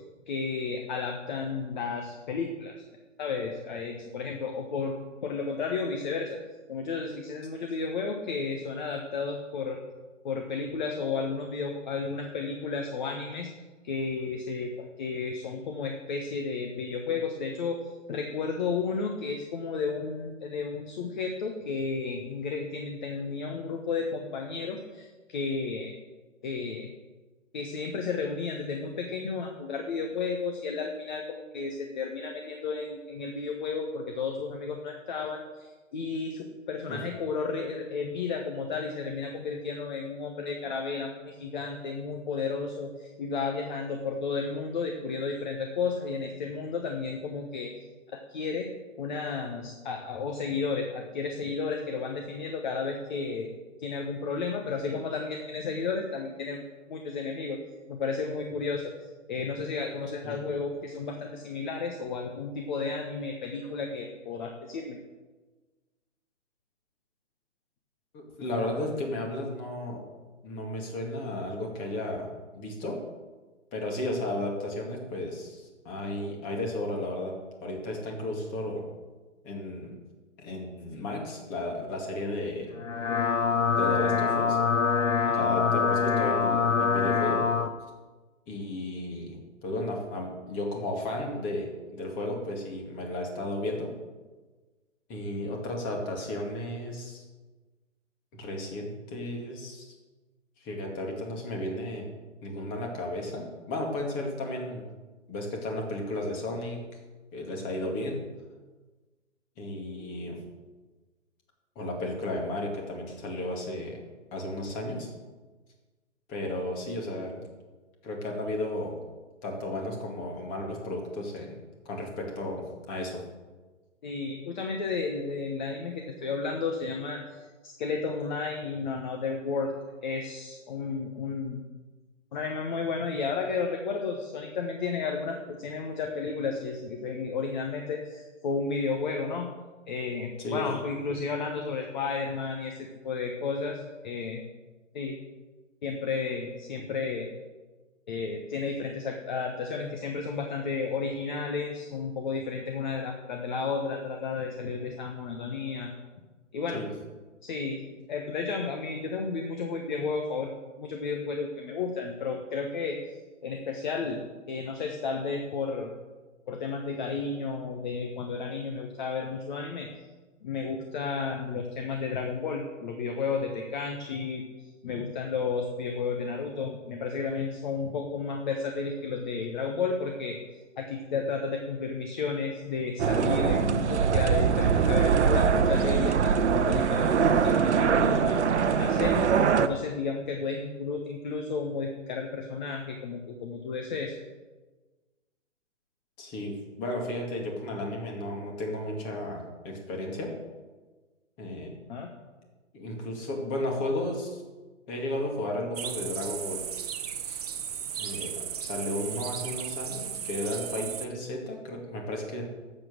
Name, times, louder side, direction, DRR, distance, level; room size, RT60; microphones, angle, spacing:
voice 1, 0.3-2.7 3.2-6.4 6.7-9.8 10.2-13.5 13.8-26.0 26.4-26.9 27.5-47.7 48.1-48.7 49.0-53.5 53.8-56.6 56.9-57.6 57.9-65.0 68.8-68.9 85.3-85.6 124.0-129.7 130.0-131.6 132.3-139.5 139.9-144.4 144.9-145.2 145.8-147.3 148.1-155.9 156.5-156.8 157.4-157.8 158.1-164.2 164.5-165.9 166.5-169.9 170.4-174.5 174.8-180.4 180.8-188.4 188.7-189.3 189.6-194.1 201.9-202.1, left 4 dB, 35° left, 4 dB, 1.2 m, -32 dB
voice 2, 68.1-70.0 70.4-72.3 72.5-73.0 73.7-77.3 77.6-78.9 79.4-79.9 80.4-82.7 83.7-84.6 85.3-87.4 88.5-93.9 95.1-97.2 98.3-99.9 100.6-102.1 102.4-104.9 105.3-106.8 107.3-108.3 109.6-110.4 111.8-114.0 114.3-115.1 116.3-117.4 118.0-119.0 119.4-121.6 121.8-123.2 140.4-140.7 156.7-156.9 196.2-200.3 201.4-201.7 202.7-204.4 204.9-206.6 207.2-207.4 208.0-212.4, left 1 dB, 20° left, 1 dB, 2.4 m, -34 dB
sound 1, 82.7-87.7, left 5 dB, 75° left, 1.2 m, -25 dB
sound 2, 183.0-189.7, right 6 dB, 60° right, 0.8 m, -23 dB
sound 3, 205.7-211.1, right 9 dB, 30° right, 0.8 m, -35 dB
12.0 x 7.8 x 6.5 m, 1.3 s
figure-of-eight pair, 140°, 38 cm